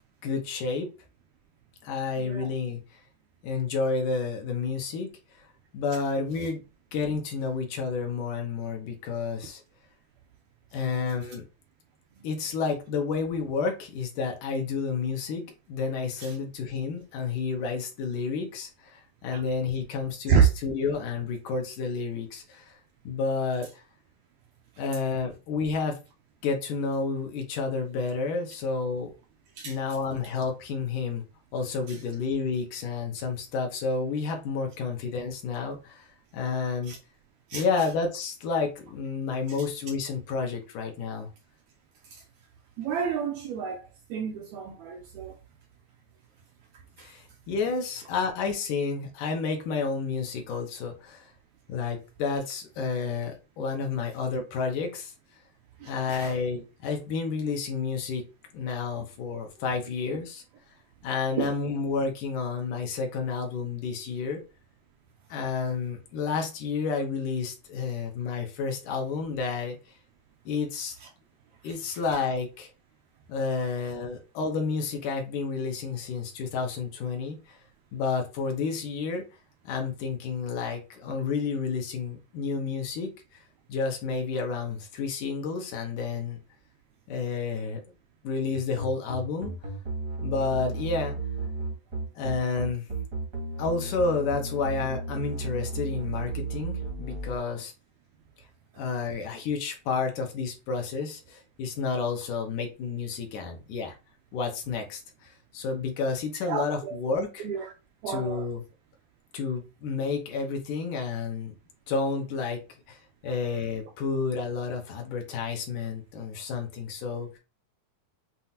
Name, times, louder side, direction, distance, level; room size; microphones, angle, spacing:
voice 1, 0.2-0.9 1.8-3.0 3.4-5.1 5.4-5.5 5.7-6.7 6.9-9.6 10.7-11.5 12.2-15.4 15.7-22.8 23.0-23.8 24.8-26.0 26.4-29.1 29.6-31.2 31.5-36.9 37.5-41.3 47.0-51.3 51.7-55.1 55.9-58.2 58.5-60.4 61.0-64.4 65.3-69.8 70.5-71.0 71.6-72.7 73.3-77.6 77.9-79.2 79.6-83.4 83.7-86.4 87.1-87.8 88.2-89.5 90.2-91.1 92.2-92.9 93.6-97.7 98.8-104.0 104.3-107.5 108.1-108.6 109.3-111.5 111.9-112.6 112.9-117.4, left 5 dB, 75° left, 2.5 m, -30 dB
voice 2, 2.2-2.5 12.2-12.3 16.2-16.4 19.3-19.4 20.3-20.5 29.6-29.8 31.9-32.0 36.9-37.0 37.5-37.6 42.1-42.2 42.8-45.4 47.0-47.1 55.8-56.3 59.0-59.1 61.4-61.5 71.0-71.1 106.5-107.0 107.4-107.7 108.0-108.5, right 7 dB, 80° right, 1.7 m, -29 dB
sound 1, 88.5-97.4, right 3 dB, 50° right, 1.0 m, -34 dB
7.5 x 2.5 x 2.8 m
omnidirectional pair, 3.7 m